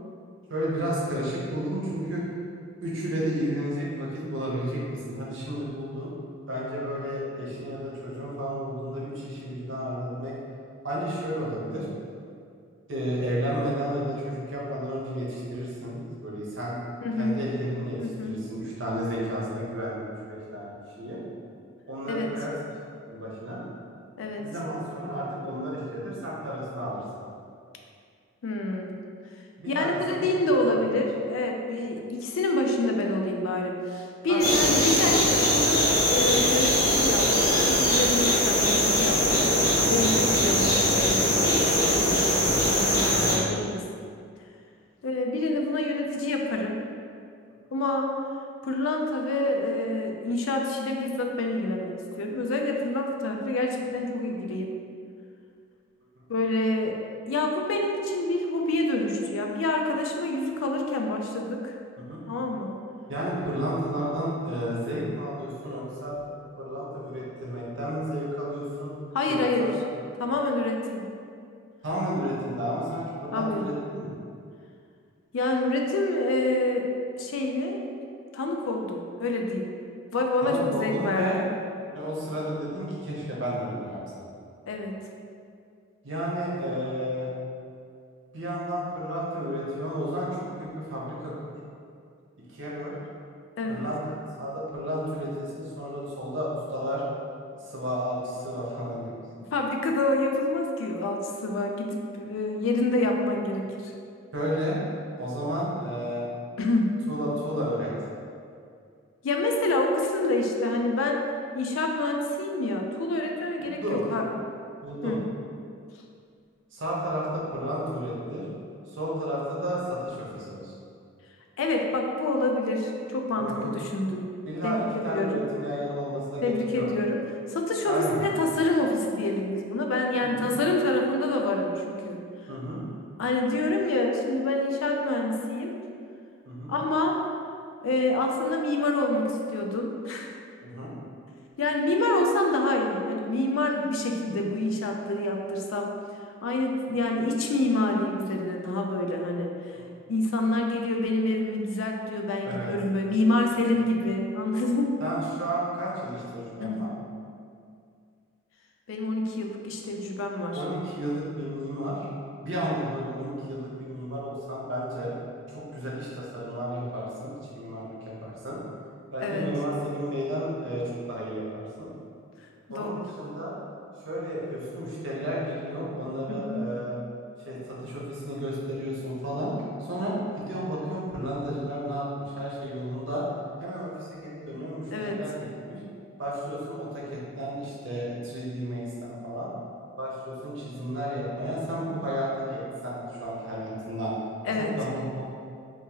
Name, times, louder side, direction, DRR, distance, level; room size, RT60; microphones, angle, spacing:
voice 1, 0.5-2.2 2.8-6.1 6.5-10.3 10.8-11.9 12.9-16.8 17.2-21.2 21.9-22.5 23.1-23.6 24.3-27.0 29.6-30.3 30.7-30.8 34.3-34.5 62.0-62.2 63.1-66.3 66.6-68.9 69.3-70.0 71.8-74.1 80.4-81.4 81.9-84.3 86.0-87.3 88.3-91.6 92.5-93.0 93.7-97.0 97.7-99.1 104.3-104.8 105.2-106.3 107.1-107.9 113.7-114.0 114.8-115.2 116.7-118.5 118.9-120.7 123.4-123.7 124.4-126.9 127.8-128.2 130.2-130.5 132.5-132.8 136.5-136.7 140.6-140.9 144.3-144.4 149.7-149.9 152.4-152.7 155.0-156.9 160.5-162.1 162.4-165.1 165.5-168.0 168.2-168.6 169.1-170.8 171.1-171.9 172.7-173.5 174.0-177.0 177.5-179.5 179.8-183.2 183.6-185.8 186.2-189.5 190.0-194.1 194.8-195.3, equal, 70° right, -5 dB, 0.8 m, -32 dB
voice 2, 17.0-17.4 18.0-18.4 22.1-22.3 24.2-24.5 28.4-28.9 29.7-37.3 37.6-39.4 39.9-43.8 45.0-46.8 47.7-48.1 48.6-54.7 56.3-57.0 57.3-61.7 62.3-62.8 69.1-69.7 70.2-71.0 73.3-73.7 75.3-76.9 77.2-77.8 78.3-79.7 80.1-81.4 84.7-85.0 93.6-93.9 99.4-103.9 106.6-107.0 109.2-111.2 111.5-114.3 115.0-115.2 121.6-124.3 124.6-125.5 126.4-127.2 127.5-132.2 133.2-135.8 136.7-137.2 137.8-140.3 141.6-145.9 146.4-149.5 150.1-154.9 156.6-156.9 158.9-160.6 169.2-169.5 172.7-172.9 176.3-176.7 184.9-185.2 194.4-194.7, left 2 dB, 80° left, 2 dB, 0.4 m, -27 dB
sound 1, 34.4-43.3, equal, 20° left, 0.7 m, -22 dB
2.8 x 2.5 x 3.8 m, 2.3 s
head